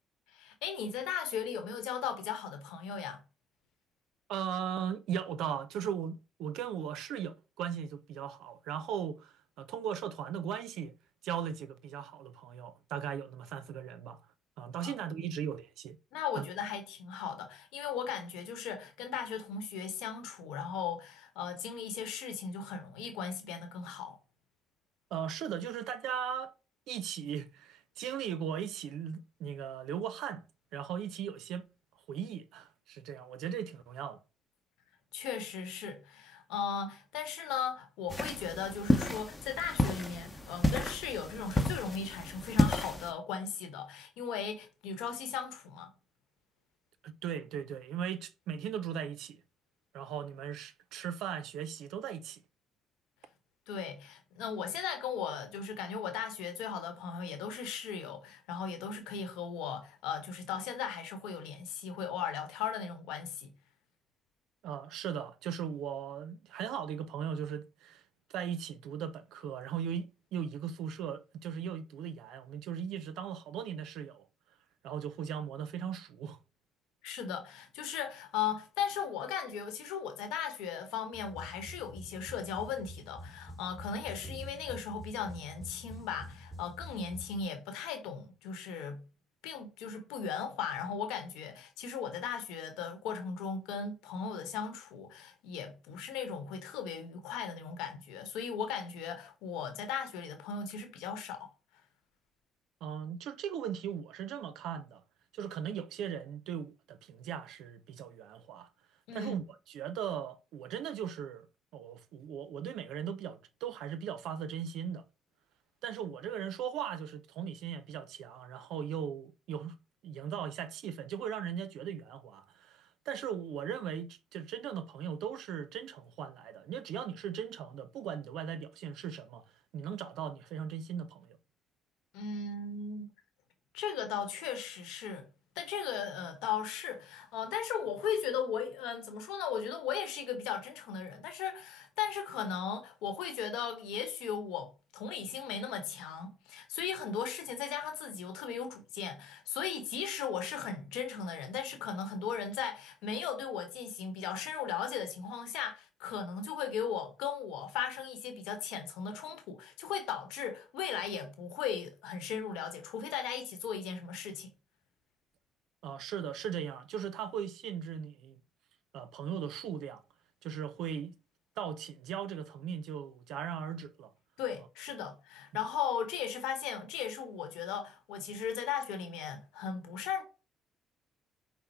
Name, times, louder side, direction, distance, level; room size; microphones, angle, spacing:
voice 1, 0.3-3.2 14.8-14.9 16.1-24.2 35.1-45.9 53.7-63.5 77.0-89.0 89.4-101.5 109.1-109.4 132.1-133.1 133.7-135.3 135.5-164.5 174.4-180.2, left 7 dB, 85° left, 1.0 m, -37 dB
voice 2, 4.3-11.0 11.2-14.2 14.6-16.0 16.3-16.5 25.1-26.5 26.9-30.4 30.7-31.7 32.1-34.2 47.0-49.4 49.9-52.4 64.6-68.0 68.3-74.3 74.8-76.4 102.8-105.0 105.3-108.7 109.1-111.5 111.7-115.0 115.8-119.8 120.0-129.4 129.7-131.4 165.8-168.4 168.9-170.0 170.4-171.2 171.6-174.1, right 8 dB, 80° right, 0.5 m, -38 dB
sound 1, 38.1-43.1, left 1 dB, 20° left, 0.8 m, -31 dB
sound 2, 81.1-87.4, equal, 5° right, 1.6 m, -47 dB
5.5 x 2.0 x 4.3 m
supercardioid pair, 65°, 0 cm